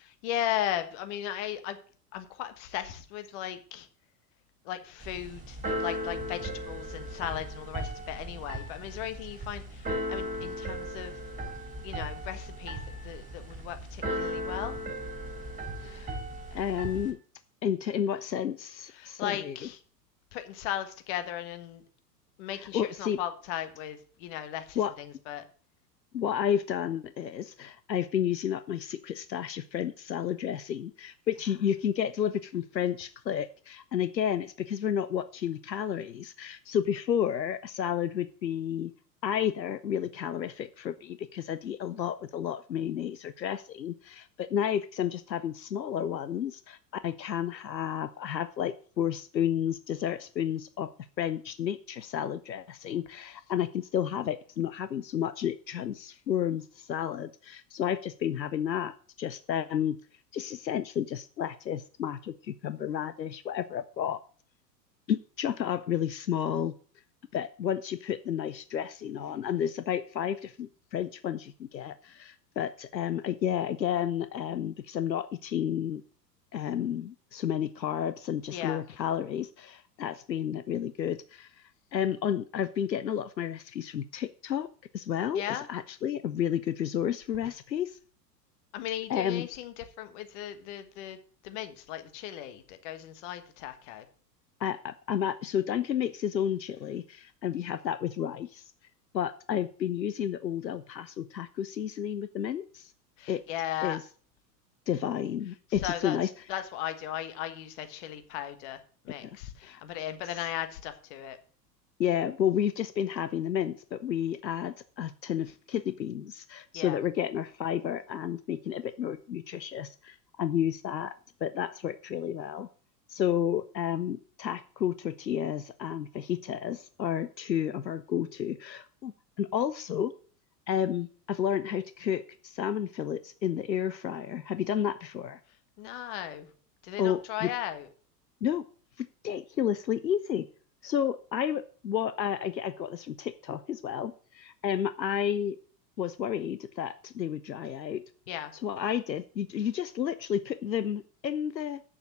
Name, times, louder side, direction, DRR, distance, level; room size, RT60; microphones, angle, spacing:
voice 1, 0.2-1.8 2.1-3.9 4.7-9.6 10.1-11.1 11.8-12.8 13.0-14.7 19.0-19.8 20.3-21.8 22.4-24.8 25.3-25.4 78.5-78.8 85.3-85.7 88.7-91.2 91.4-94.0 103.2-104.0 105.8-106.2 106.5-108.8 109.1-111.4 116.7-117.0 135.8-136.5 136.9-137.8 148.3-148.5, left 12 dB, 45° left, 9 dB, 1.5 m, -36 dB
Keyboard (musical), 5.0-17.1, equal, 15° right, 2.7 m, -37 dB
voice 2, 15.8-16.2 16.5-17.2 17.6-19.7 22.5-23.2 24.8-25.0 26.1-38.9 39.2-46.8 47.0-50.9 51.2-60.0 60.3-64.2 65.1-66.7 67.3-76.0 76.5-81.5 81.9-84.7 84.9-88.0 89.1-89.5 94.6-98.6 99.1-102.9 103.3-103.4 103.8-104.0 104.9-106.5 109.2-109.4 109.6-109.8 110.2-110.5 112.0-121.1 121.4-122.7 123.1-129.1 129.4-130.1 130.7-135.4 137.0-137.5 138.4-138.6 139.0-140.5 140.8-145.6 146.0-148.0 148.3-151.8, left 9 dB, 85° left, 14 dB, 0.7 m, -31 dB
8.5 x 6.8 x 6.1 m, 0.43 s
figure-of-eight pair, 95°, 50 cm